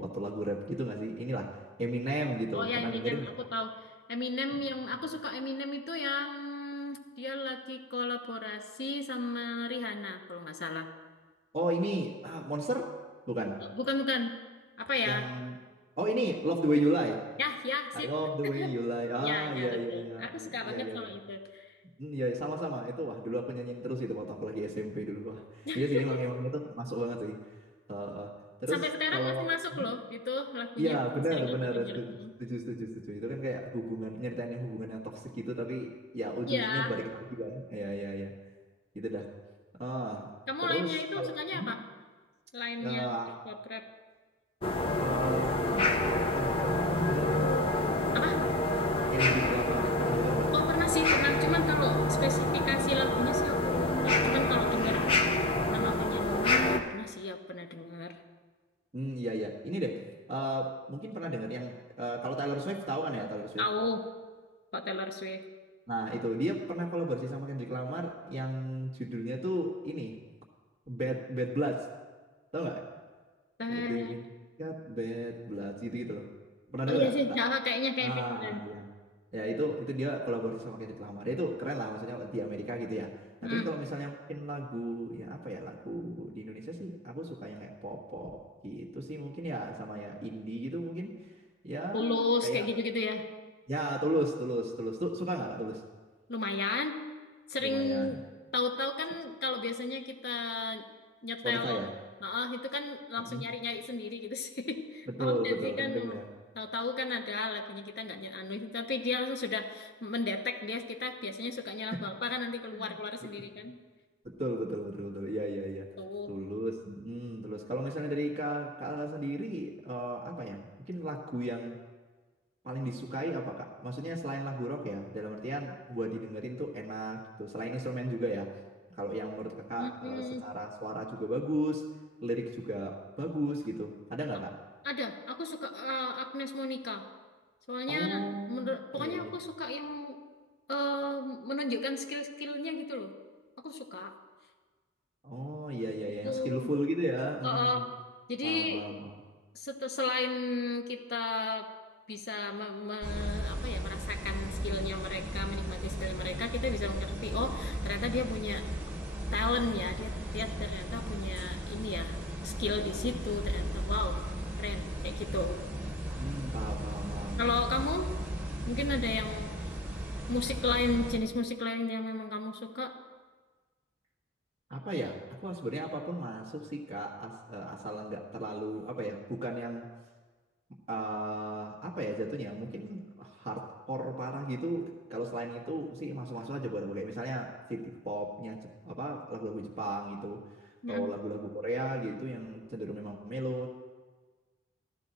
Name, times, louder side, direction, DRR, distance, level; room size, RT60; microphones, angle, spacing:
voice 1, 0.0-1.5 1.8-3.3 4.5-4.6 11.5-12.9 13.3-13.6 15.0-15.5 16.0-17.2 17.9-21.1 22.0-27.4 27.9-28.3 28.6-28.8 29.1-29.4 29.7-29.9 30.8-38.3 38.9-39.3 39.8-40.3 40.6-41.7 42.8-43.3 45.0-47.5 49.1-50.5 58.9-60.0 60.3-63.6 65.9-70.2 70.9-71.9 72.5-72.8 73.7-74.2 74.6-76.3 76.7-77.1 78.0-78.9 79.3-83.1 83.4-88.3 88.6-91.1 91.6-92.7 93.7-95.8 97.6-98.2 101.4-101.9 103.2-103.4 105.1-106.3 111.9-112.0 112.7-112.9 114.4-115.9 116.3-120.6 120.9-121.7 122.6-128.5 128.9-131.8 132.2-134.5 137.9-139.3 145.2-147.9 148.4-149.2 166.2-167.4 174.7-179.8 180.9-193.7, right 1 dB, 35° right, -2 dB, 1.3 m, -35 dB
voice 2, 2.5-3.7 4.1-10.9 13.6-14.4 14.8-15.2 17.4-18.1 18.4-18.7 19.2-21.6 25.7-26.2 28.7-31.0 31.3-31.9 32.2-32.3 36.5-37.0 40.5-41.8 42.5-43.2 43.4-43.8 48.1-48.4 50.5-55.3 55.7-58.2 63.6-64.0 64.7-65.4 73.6-74.1 76.9-78.6 83.4-83.7 91.9-93.3 96.3-97.0 97.5-98.2 98.5-100.9 101.2-101.8 102.2-106.2 106.5-113.8 116.0-116.3 129.8-130.4 134.8-137.0 137.7-138.2 138.5-140.2 140.7-143.1 143.6-144.1 146.2-146.7 147.4-147.9 148.3-148.8 149.5-151.7 152.1-158.6 159.3-162.2 162.4-164.2 164.6-165.7 167.4-168.1 168.7-169.7 170.3-172.9 190.8-191.1, left 3 dB, 60° left, 6 dB, 1.0 m, -34 dB
sound 1, 44.6-56.8, left 2 dB, 30° left, 0.7 m, -28 dB
sound 2, 153.0-171.2, equal, 10° right, 1.6 m, -36 dB
14.0 x 12.5 x 4.1 m, 1.3 s
head